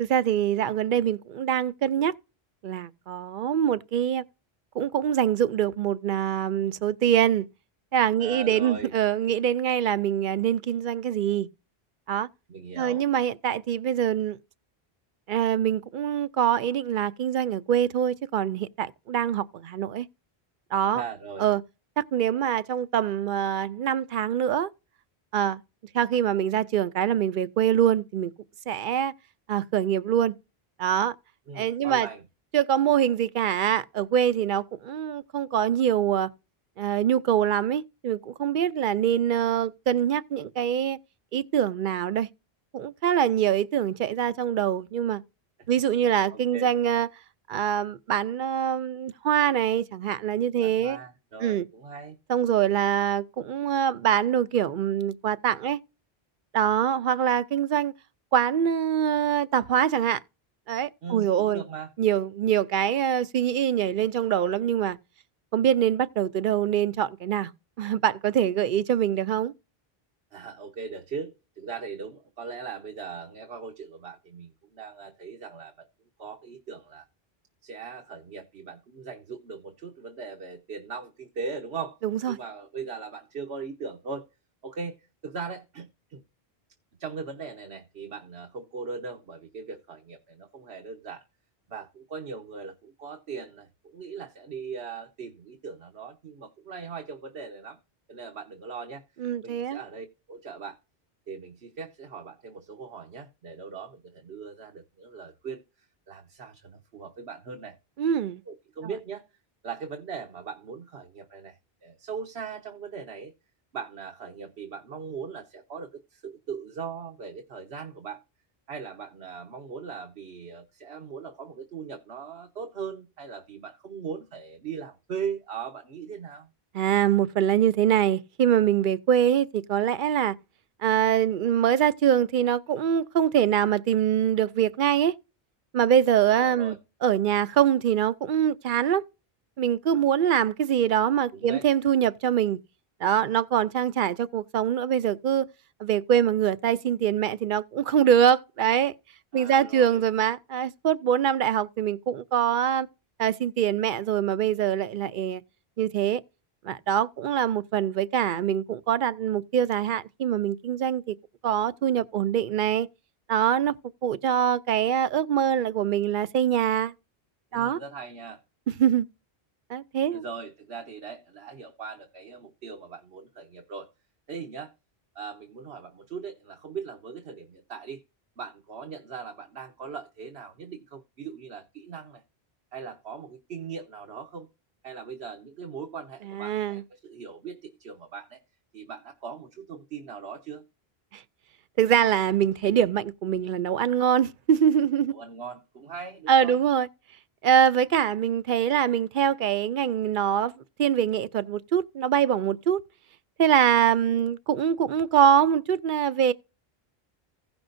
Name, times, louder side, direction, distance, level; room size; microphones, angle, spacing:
voice 1, 0.1-2.1 2.6-4.2 4.8-7.5 7.9-11.5 12.1-12.3 12.8-14.4 15.3-20.1 20.7-21.0 21.4-21.6 22.1-24.7 25.3-25.6 25.9-28.3 28.7-29.1 29.5-30.3 30.8-31.1 31.5-32.1 32.5-36.3 36.8-41.0 41.3-42.3 42.7-45.2 45.7-47.1 47.5-51.0 51.4-51.7 52.3-55.8 56.5-57.9 58.3-60.2 60.7-61.6 62.0-65.0 65.5-67.5 67.8-69.5 82.0-82.4 99.2-99.8 108.0-108.4 126.7-130.4 130.8-135.1 135.7-136.8 137.0-139.0 139.6-142.6 143.0-145.5 145.8-148.9 149.3-152.9 153.2-155.4 155.8-156.2 156.6-161.2 161.4-162.9 163.3-163.7 164.0-166.9 167.5-167.8 168.7-169.1 169.7-170.2 186.3-186.8 191.1-191.2 191.8-195.1 196.3-196.9 197.4-200.5 200.8-202.8 203.4-206.3, right 9 dB, 60° right, 0.7 m, -24 dB
voice 2, 8.2-8.9 12.5-13.1 20.9-21.5 31.5-32.2 45.6-45.7 46.0-46.7 50.6-52.2 61.0-61.9 70.3-75.9 76.2-77.1 77.6-82.0 82.2-84.3 84.6-86.2 87.0-91.2 91.7-97.8 98.1-99.0 99.4-100.8 101.3-105.6 106.1-107.8 108.5-109.3 109.6-113.3 113.7-118.2 118.7-126.5 136.3-136.8 141.3-141.7 149.3-150.0 167.5-168.4 170.1-173.9 174.3-174.7 175.1-178.0 178.4-182.2 182.7-184.5 184.8-188.4 188.7-190.6 195.1-196.6, right 5 dB, 85° right, 1.3 m, -39 dB
16.5 x 6.1 x 2.6 m
omnidirectional pair, 1.0 m